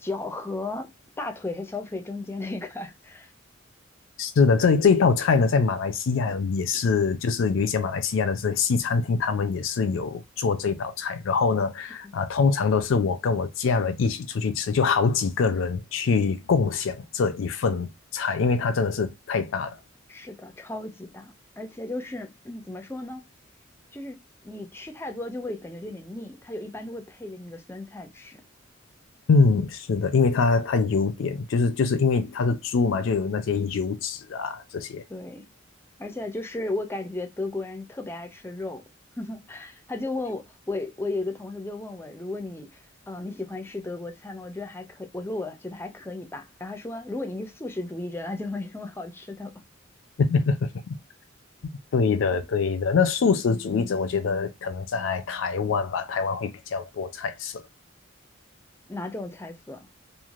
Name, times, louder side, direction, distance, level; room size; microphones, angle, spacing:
voice 1, 0.0-0.9 1.2-3.3 6.7-6.8 12.0-12.1 20.1-23.2 23.9-28.4 35.1-35.5 36.0-38.8 39.2-49.6 52.3-52.5 58.9-59.9, left 2 dB, 10° left, 0.4 m, -35 dB
voice 2, 4.2-19.8 29.3-35.0 50.2-51.0 51.9-57.6, left 5 dB, 75° left, 0.4 m, -24 dB
3.1 x 2.4 x 2.3 m
head